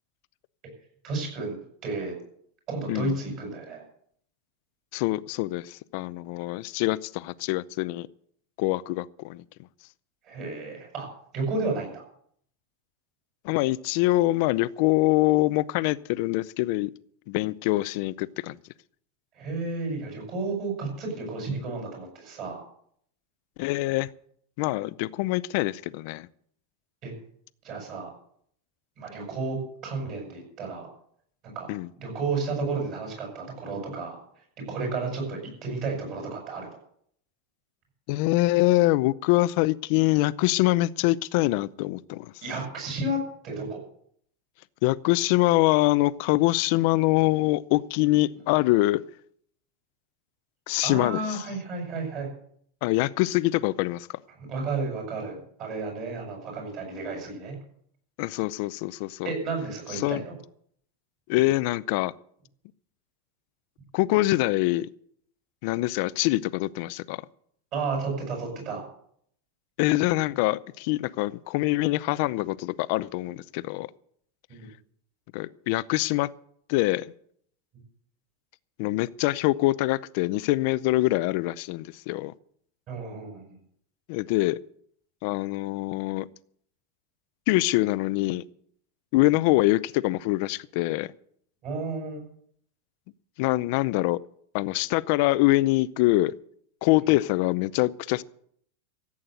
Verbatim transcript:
トシ君って今度ドイうん。ツ行くんだよね。そう、そうです。あの、しちがつとはちがつに語学学校に行きます。へえ、あ、旅行ではないんだ。あまあ一応、まあ旅行も兼ねてるんですけど、い勉強しに行くって感じです。へえ、いや、旅行をがっつり旅行しに行くもんだと思っててさ。ええまあ旅行も行きたいですけどね。え、じゃあさ、まあ、旅行関連で言ったら、なんかうん。旅行したところで楽しかったところとか、でこれからちょっと行ってみたいところとかってあるの？ええ僕は最近、屋久島めっちゃ行きたいなって思ってます。屋久島ってどこ？屋久島は、あの、鹿児島の沖にある島でああー、はす。いはいはいはい。あ、屋久杉とかわかりますか？わかるわかる。あれだね、あの、バカみたいにでかいすぎね。うんそうそうそうそうそえ、う。なんでそこ行きたいそ、の？えー、なんか、高校時代、なんですが、地理とか取ってましたか？ああー、撮ってた撮ってた。えー、じゃあなんか、き、なんか小耳に挟んだこととかあると思うんですけど、うん。なんか屋久島って、あのめっちゃ標高高くてにせんメートルぐらいあるらしいんですよ。うん。えで、あのー九州なのに上の方は雪とかも降るらしくて、うん。なん、なんだろう、あの下から上に行く高低差がめちゃくちゃ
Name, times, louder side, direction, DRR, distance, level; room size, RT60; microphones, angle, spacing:
voice 1, 1.0-1.6 1.8-2.2 2.7-3.8 10.2-11.1 11.3-12.0 19.3-22.6 27.0-27.1 27.6-28.1 29.0-30.9 31.4-31.7 32.0-34.2 34.7-36.7 42.4-43.2 43.4-43.8 50.8-52.3 54.4-57.6 59.2-60.3 67.7-68.8 74.5-74.7 82.9-83.6 91.6-92.2 97.0-97.1, right 3 dB, 35° right, 1 dB, 7.5 m, -32 dB
voice 2, 4.9-8.1 8.6-9.4 13.4-16.9 17.3-18.6 23.6-24.1 24.6-26.3 31.7-31.9 38.1-42.3 44.8-49.0 50.7-51.4 52.8-54.1 58.2-59.3 59.9-60.2 61.3-62.1 63.9-64.9 65.6-67.2 69.8-73.9 75.3-76.3 76.7-77.1 78.8-82.3 84.1-84.6 85.2-86.3 87.5-88.4 89.1-91.1 93.4-94.2 94.5-96.3 96.8-98.2, left 19 dB, 50° left, 17 dB, 0.5 m, -24 dB
15.0 x 8.6 x 7.9 m, 0.66 s
supercardioid pair, 165°, 0 cm